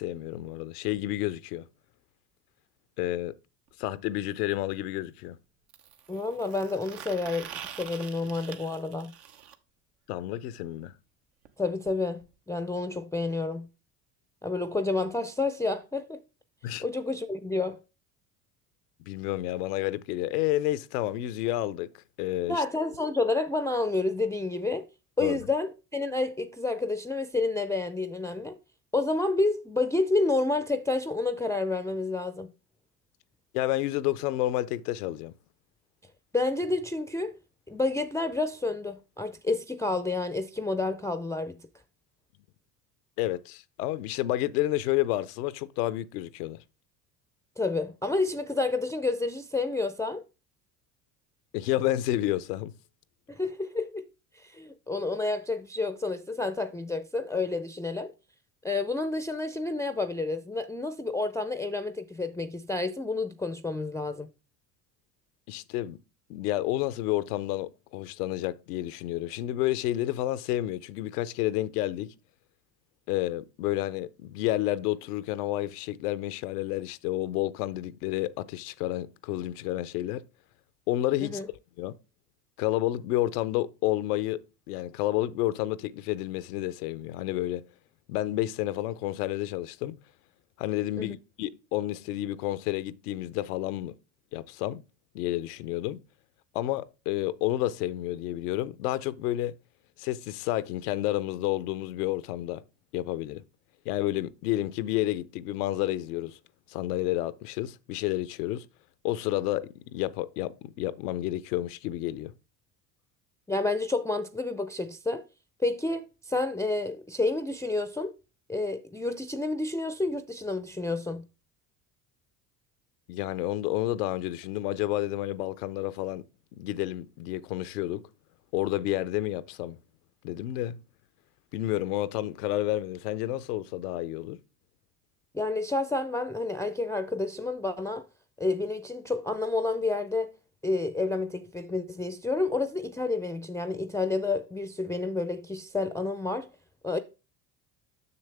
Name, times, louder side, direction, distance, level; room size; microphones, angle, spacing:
voice 1, 0.0-1.7 3.0-3.3 3.8-5.4 10.1-10.9 16.6-16.8 19.0-21.9 22.2-22.6 25.2-25.4 33.5-35.3 43.2-46.6 51.5-52.7 65.5-66.0 66.3-72.1 73.1-80.3 80.9-81.4 81.8-82.0 82.6-84.4 84.7-87.7 88.1-90.0 90.6-94.0 94.3-94.8 95.1-96.0 96.5-99.5 100.0-102.6 102.9-103.4 103.9-106.4 106.7-108.7 109.0-112.3 123.1-126.3 126.5-128.1 128.5-129.8 130.2-130.8 131.5-134.4, left 15 dB, 90° left, 0.6 m, -30 dB
sound 1, 3.7-3.8 5.7-9.5 11.5-11.6 11.9-12.0 12.2-12.3 13.3-13.4, right 9 dB, 75° right, 1.1 m, -45 dB
voice 2, 6.1-9.1 11.6-13.7 14.4-16.2 16.8-17.8 22.5-24.9 25.2-28.6 28.9-32.5 36.3-37.4 37.7-41.6 47.6-50.2 53.3-54.0 54.4-58.1 58.6-64.3 81.2-81.5 91.0-91.2 113.5-115.2 115.6-118.1 118.5-121.2 135.3-138.1 138.4-140.3 140.6-146.5 146.8-147.0, left 3 dB, 5° left, 0.4 m, -29 dB
6.8 x 6.6 x 3.3 m
supercardioid pair, 80°, 45 cm